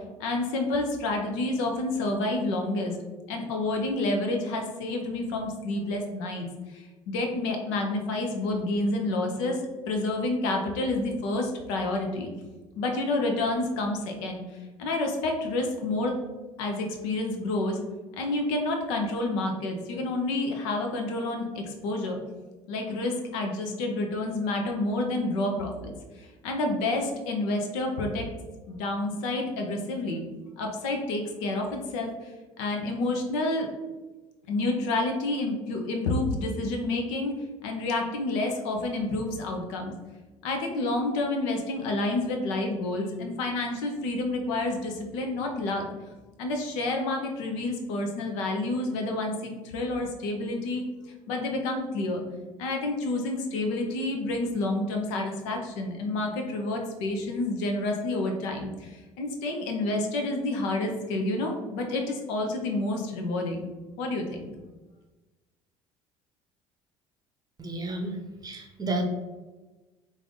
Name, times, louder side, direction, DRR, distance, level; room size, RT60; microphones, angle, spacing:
voice 1, 0.2-3.0 3.3-9.6 9.9-12.3 12.8-14.4 14.8-16.2 16.6-17.8 18.2-22.2 22.7-28.3 28.7-30.2 30.6-32.3 32.6-33.7 34.5-39.9 40.4-45.9 46.4-50.8 51.3-52.2 52.6-63.6 64.0-64.5, left 2 dB, 70° left, 2 dB, 0.7 m, -29 dB
voice 2, 67.6-68.2 68.4-69.1, right 2 dB, 25° right, 3 dB, 0.7 m, -31 dB
3.3 x 2.6 x 3.6 m, 1.2 s
hypercardioid pair, 60°, 16 cm